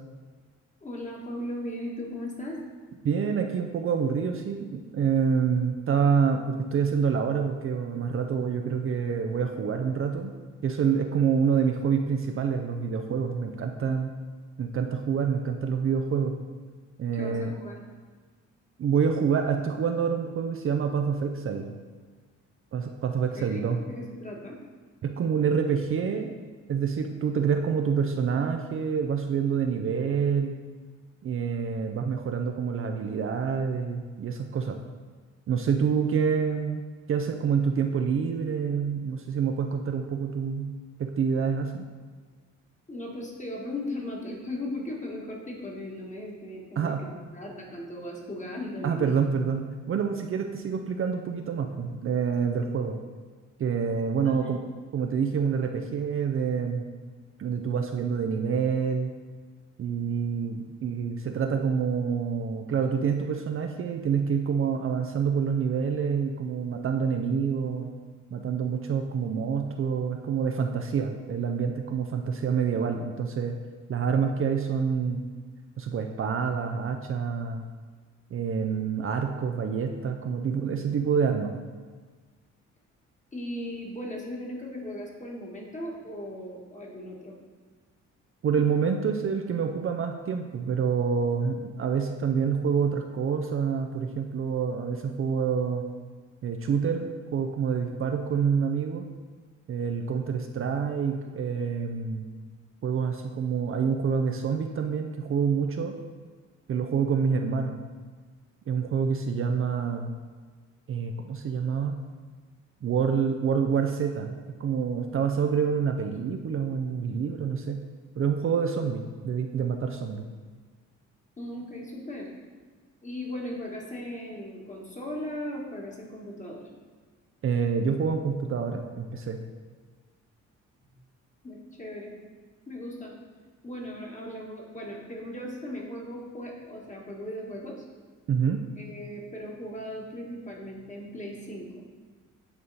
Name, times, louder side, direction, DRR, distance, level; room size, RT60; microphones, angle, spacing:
voice 1, 0.8-2.6 17.1-17.8 23.3-24.6 42.9-46.9 47.3-49.1 54.4-54.6 83.3-87.4 121.4-122.3 123.0-126.7 131.4-132.2 132.7-133.1 133.6-137.8 138.8-141.8, left 1 dB, 25° left, -1 dB, 1.6 m, -37 dB
voice 2, 3.0-10.3 10.6-14.1 14.6-16.3 17.0-17.5 18.8-21.7 22.7-23.8 25.0-26.3 26.7-30.5 31.2-34.8 35.5-36.8 37.1-40.7 41.0-41.8 46.8-47.0 48.8-53.0 53.6-54.6 54.9-56.8 57.4-59.1 59.8-67.9 68.3-73.6 73.9-75.2 75.8-77.6 78.3-81.5 88.4-95.8 96.4-99.0 99.7-102.3 102.8-106.0 106.7-107.8 108.7-110.1 110.9-112.0 112.8-117.8 118.2-120.2 127.4-129.4 138.3-138.6, right 6 dB, 45° right, 4 dB, 0.5 m, -27 dB
9.4 x 3.6 x 4.1 m, 1.5 s
cardioid pair, 90°, 30 cm